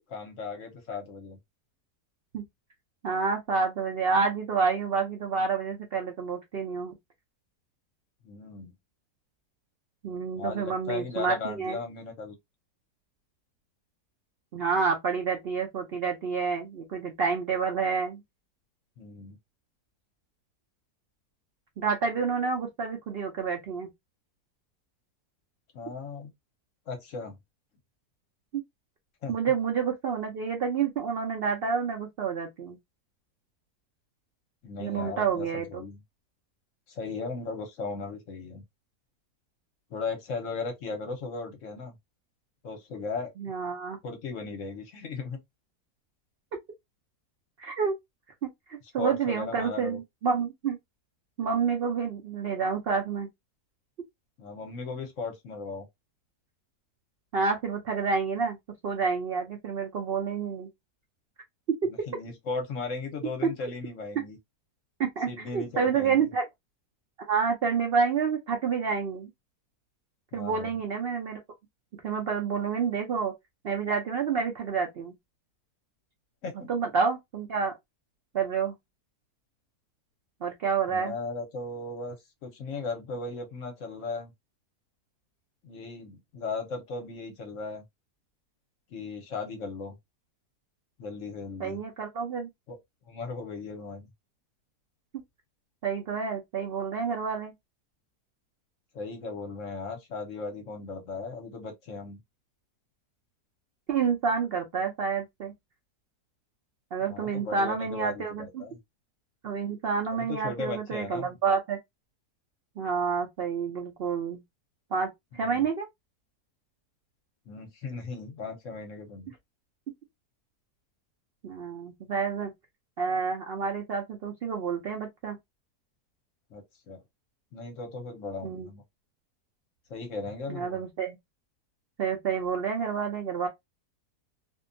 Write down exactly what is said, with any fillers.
काम पे आ गए थे सात बजे। हाँ, सात बजे आज ही तो आई हूँ, बाकी तो बारह बजे से पहले तो मैं उठती नहीं हूँ। हम्म। हम्म, तो आज फिर लगता है मम्मी कि ज्यादा डांट सुनाती है। दिया मम्मी ने कल। हाँ, पड़ी रहती है, सोती रहती है, ये कोई टाइम टेबल है। हम्म। डांटा भी उन्होंने और गुस्सा भी खुद ही होकर बैठी है। हाँ। अच्छा। मुझे मुझे गुस्सा होना चाहिए था कि उन्होंने डांटा है और मैं गुस्सा हो जाती हूँ। नहीं लेकिन उल्टा यार, हो गया ऐसा है तो। थोड़ी है। सही है, उनका गुस्सा होना भी सही है। थोड़ा एक्सरसाइज वगैरह किया करो सुबह उठ के, है ना। तो उससे क्या है, हाँ। फुर्ती बनी रहेगी शरीर में। सोच स्क्वाट्स रही हूँ वगैरह कल मारा से करो। मम, मम्मी को भी ले जाऊं साथ में। हाँ, मम्मी को भी स्क्वाट्स मरवाओ। हाँ, फिर वो थक जाएंगी ना तो सो जाएंगी आके, फिर मेरे को बोलेंगी नहीं। नहीं नहीं, स्क्वाट्स मारेंगी तो दो दिन चल ही नहीं पाएंगी। सीढ़ी नहीं चढ़ तभी तो कह रही पाएंगी। थक। हाँ, चढ़ नहीं पाएंगी और फिर थक भी जाएंगी। फिर हाँ। बोलेंगी ना मेरे मेरे को। फिर मैं पर बोलूंगी नहीं, देखो मैं भी जाती हूँ ना तो मैं भी थक जाती हूँ। और तुम बताओ, तुम क्या कर रहे हो और क्या हो रहा है? मेरा तो बस कुछ नहीं है, घर पे वही अपना चल रहा है। यही, ज्यादातर तो अभी यही चल रहा है कि शादी कर लो जल्दी से जल्दी। सही है, कर लो फिर। उ- उम्र हो गई है तुम्हारी। सही तो है, सही बोल रहे हैं घर वाले। सही क्या बोल रहे हैं यार, शादी वादी कौन करता है, अभी तो बच्चे हैं हम। इंसान करता है शायद से। अगर हाँ, तुम तो बड़े इंसानों में होने के नहीं बाद ही आते तो होगे तो। करता है। तुम इंसानों में अभी तो नहीं आते छोटे होगे तो बच्चे हैं एक ना। अलग बात है। हाँ, सही बिल्कुल। पाँच छह हम्म। महीने के। हम्म, नहीं, पाँच छह महीने के तो नहीं। हाँ, तो शायद अ, हमारे हिसाब से तो उसी को बोलते हैं बच्चा। अच्छा। नहीं तो तो फिर बड़ा हूँ हम्म। मैं। सही कह रहे हैं क्या फिर हाँ, तो? तो सही। सही सही बोल रहे हैं घर वाले घर वाले।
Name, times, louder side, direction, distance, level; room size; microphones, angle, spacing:
voice 1, 0.1-1.4 8.2-8.7 10.3-12.4 19.0-19.4 25.7-26.3 26.9-27.4 29.2-29.3 34.6-36.0 36.9-38.6 39.9-42.0 42.6-43.3 44.0-45.4 49.0-50.0 54.4-55.9 61.9-64.4 65.3-66.3 70.3-70.7 76.4-76.7 80.9-82.2 82.4-84.3 85.6-87.8 88.9-89.9 91.0-91.8 92.7-92.8 93.1-94.1 98.9-102.2 107.1-108.7 110.1-111.4 115.3-115.6 117.5-119.3 126.5-127.0 127.5-128.8 129.9-130.8, left 4 dB, 60° left, 1.0 m, -37 dB
voice 2, 3.0-6.9 10.0-11.8 14.5-18.2 21.8-23.9 28.5-28.6 29.3-32.8 34.8-35.8 43.4-44.0 47.6-48.0 48.7-50.8 51.4-53.3 57.3-58.6 58.8-60.7 65.0-66.4 67.2-69.3 70.3-71.4 72.0-73.3 73.6-75.1 76.5-77.7 78.3-78.7 80.4-81.1 91.6-92.5 95.8-97.5 103.9-105.5 106.9-108.6 109.4-111.8 112.8-114.4 114.9-115.9 121.4-122.5 123.0-125.4 128.4-128.7 130.5-131.2 132.0-133.5, right 5 dB, 75° right, 0.5 m, -29 dB
2.6 x 2.2 x 2.5 m
omnidirectional pair, 1.7 m